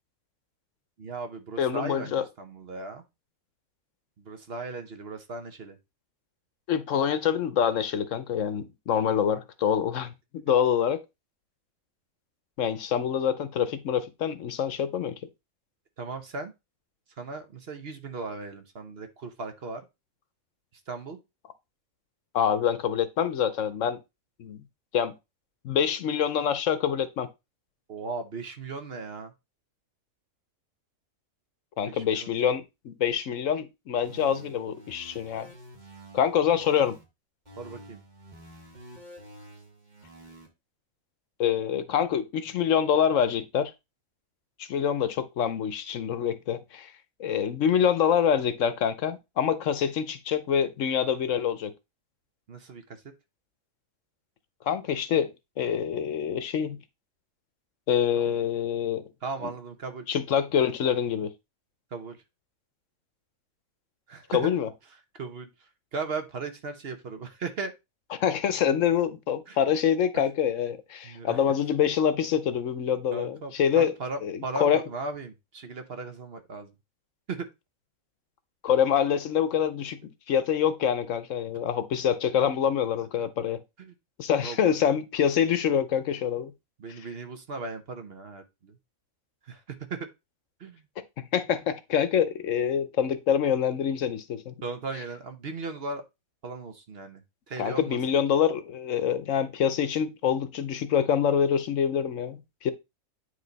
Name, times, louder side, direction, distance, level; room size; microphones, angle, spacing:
voice 1, 1.0-3.0 4.2-5.8 16.0-16.5 17.2-19.8 20.9-21.2 27.9-29.3 31.9-32.3 37.6-38.0 52.5-53.0 58.1-58.4 59.2-60.1 61.9-62.2 64.1-64.5 65.1-67.7 69.5-69.6 71.0-71.4 73.1-76.7 77.3-77.5 83.2-83.3 83.8-83.9 84.4-84.6 86.8-88.8 89.4-90.1 90.6-90.9 94.6-96.0 96.4-97.2 97.5-98.0, right 4 dB, 50° right, 1.1 m, -37 dB
voice 2, 1.6-2.2 6.7-11.0 12.6-15.1 22.3-24.0 24.4-24.6 24.9-25.1 25.6-27.3 31.8-35.5 36.1-37.0 41.4-43.7 44.6-46.9 47.2-51.7 54.7-55.3 55.6-56.8 57.9-59.0 60.1-61.3 64.3-64.7 68.2-73.9 74.2-74.8 78.6-80.0 80.3-83.6 84.2-86.5 91.3-94.5 97.6-102.7, left 8 dB, 70° left, 1.0 m, -26 dB
sound 1, 34.0-37.0 37.4-40.5, right 1 dB, 35° right, 1.8 m, -48 dB
9.4 x 3.3 x 3.9 m
omnidirectional pair, 1.4 m